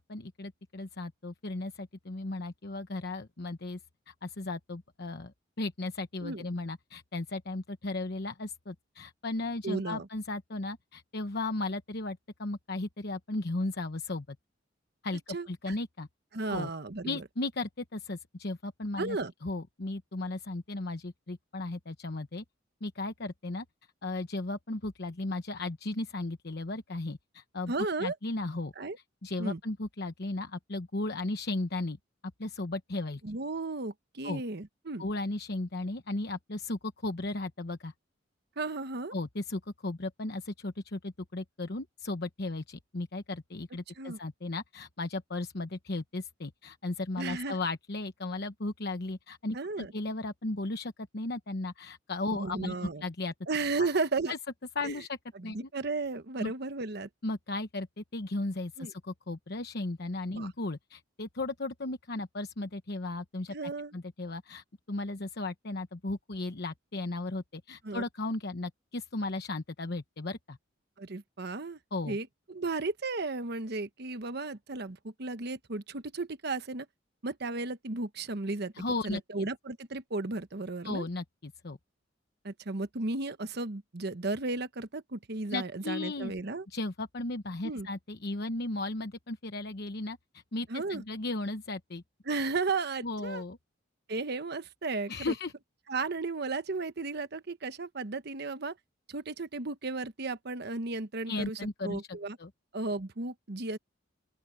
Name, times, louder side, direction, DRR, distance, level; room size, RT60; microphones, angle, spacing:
voice 1, 0.0-3.8 4.1-14.4 15.0-16.1 16.5-16.7 17.0-22.4 22.8-23.6 24.0-27.7 28.0-28.7 29.2-32.0 32.4-33.2 34.2-34.4 35.0-37.9 39.1-53.3 53.8-53.9 54.3-54.4 54.8-55.2 55.4-55.7 56.4-56.5 57.2-70.6 71.9-72.2 78.7-79.5 80.8-81.8 85.5-86.3 86.7-92.0 93.0-93.6 95.1-95.5 101.3-102.5, left 2 dB, 55° left, 1.1 m, -36 dB
voice 2, 9.6-10.1 15.3-15.8 16.3-17.2 19.0-19.3 27.7-28.1 28.8-29.0 29.4-29.6 33.2-35.0 38.6-39.1 44.0-44.2 47.2-47.6 49.5-49.9 52.3-53.0 53.5-54.3 54.8-55.0 55.3-57.1 58.8-58.9 60.3-60.5 63.5-63.9 67.8-68.0 71.0-71.8 72.1-76.9 77.2-78.7 79.0-81.1 82.4-86.7 87.6-87.9 90.7-91.0 92.3-93.4 94.1-95.3 95.9-98.8 99.1-102.4 102.7-103.8, right 3 dB, 60° right, 1.1 m, -34 dB
open air
head